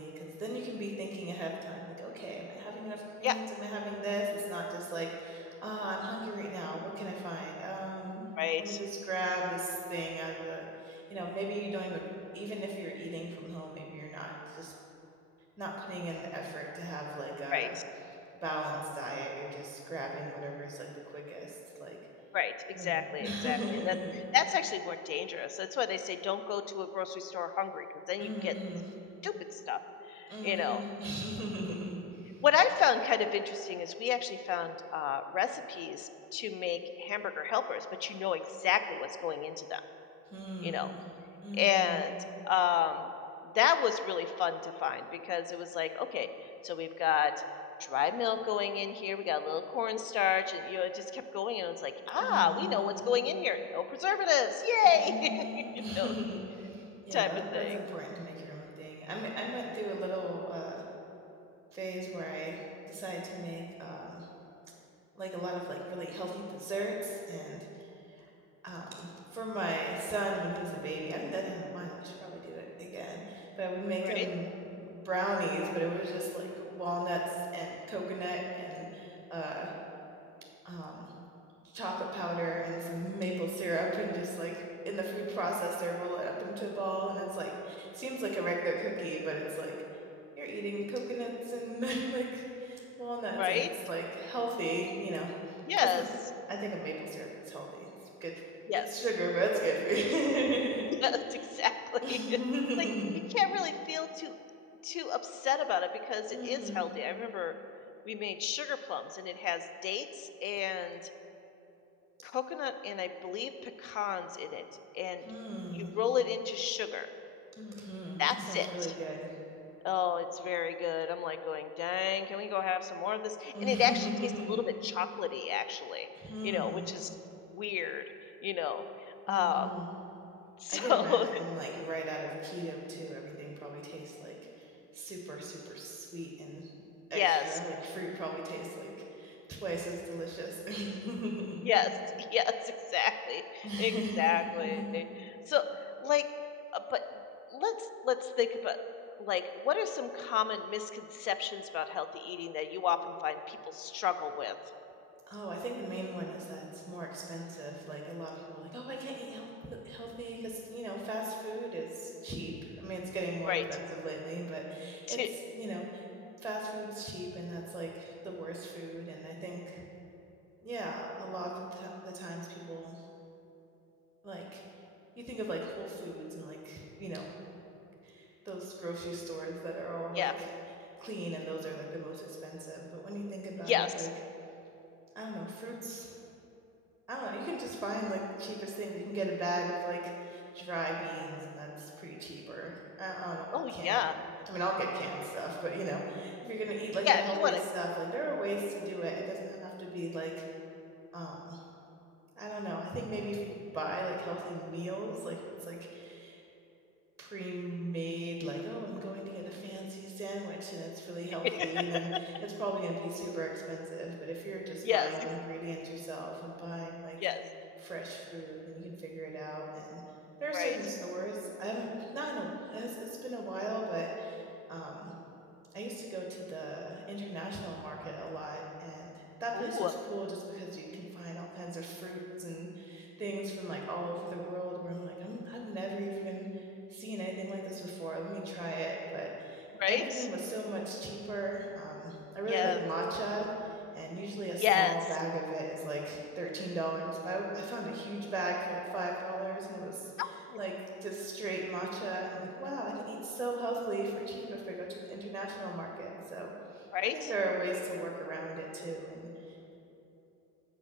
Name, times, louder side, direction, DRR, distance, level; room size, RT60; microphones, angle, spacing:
voice 1, 0.0-8.3 8.6-12.0 12.3-14.7 15.6-17.8 18.1-18.2 18.4-22.0 22.8-24.2 28.2-28.9 30.3-32.4 40.3-41.0 41.4-42.0 52.2-53.1 54.8-60.8 61.7-64.3 65.2-68.3 68.6-74.5 74.8-79.7 80.6-81.1 81.6-90.0 90.4-96.0 96.5-97.9 98.2-98.4 98.7-100.9 102.0-103.2 106.3-106.9 115.2-116.0 117.6-119.4 123.5-124.6 126.1-126.9 129.3-129.9 130.7-136.7 137.1-141.6 143.6-145.0 155.3-159.5 159.8-166.1 166.4-169.8 170.6-173.1 174.2-174.6 175.2-177.3 178.0-180.5 180.8-184.1 185.2-186.1 187.1-194.1 194.5-200.4 201.1-201.6 202.4-206.4 207.2-217.2 217.8-220.0 220.4-225.1 225.7-259.7, right 1 dB, 5° right, 0 dB, 0.7 m, -38 dB
voice 2, 8.4-8.8 17.5-17.8 22.3-28.5 29.2-29.8 30.1-30.8 32.4-39.8 40.6-40.9 41.5-42.2 42.4-43.1 43.5-46.3 46.6-47.4 47.8-56.1 57.1-57.8 74.0-74.3 93.4-93.7 95.7-96.0 98.7-98.9 101.0-101.2 101.5-102.4 102.8-102.9 103.3-104.4 104.8-107.5 108.1-111.0 112.2-114.6 114.9-115.2 115.7-117.1 118.2-118.7 119.8-126.1 126.4-127.1 127.5-128.0 128.4-128.8 129.3-129.7 130.6-131.3 137.1-137.4 141.6-141.9 142.3-145.7 146.0-146.3 146.7-147.1 147.5-148.8 149.2-154.6 163.5-163.6 165.1-165.3 180.2-180.3 183.7-184.1 193.5-194.2 197.1-197.6 211.4-212.2 214.8-215.1 217.2-217.4 220.5-220.8 229.5-229.9 239.8-240.0 242.5-242.8 244.6-245.0 250.2-250.6 256.9-257.3, left 10 dB, 55° left, 12 dB, 0.5 m, -31 dB
7.1 x 4.7 x 6.3 m, 3.0 s
figure-of-eight pair, 70°, 47 cm